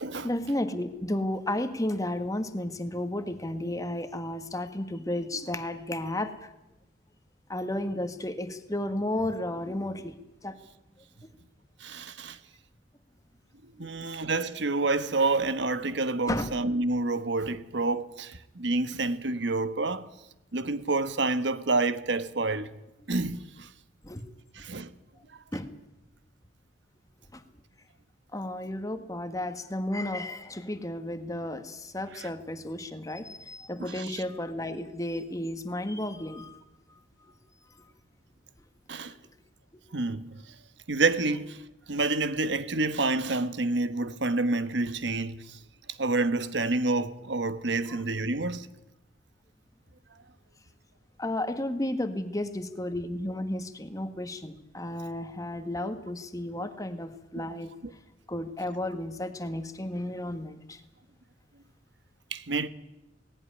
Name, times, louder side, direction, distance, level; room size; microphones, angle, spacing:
voice 1, 0.2-6.5 7.5-10.1 10.4-10.6 13.8-14.2 16.3-16.5 24.0-24.2 25.5-25.7 27.3-27.4 28.3-36.6 47.8-48.1 51.2-57.7 58.3-60.8, left 1 dB, 20° left, 1.6 m, -33 dB
voice 2, 11.8-12.4 13.8-20.1 20.5-22.7 23.1-23.7 24.5-24.9 33.8-34.2 38.9-39.1 39.9-40.3 40.9-41.6 41.9-45.6 46.0-48.7 62.3-62.7, right 3 dB, 70° right, 1.2 m, -28 dB
18.5 x 17.0 x 9.9 m
head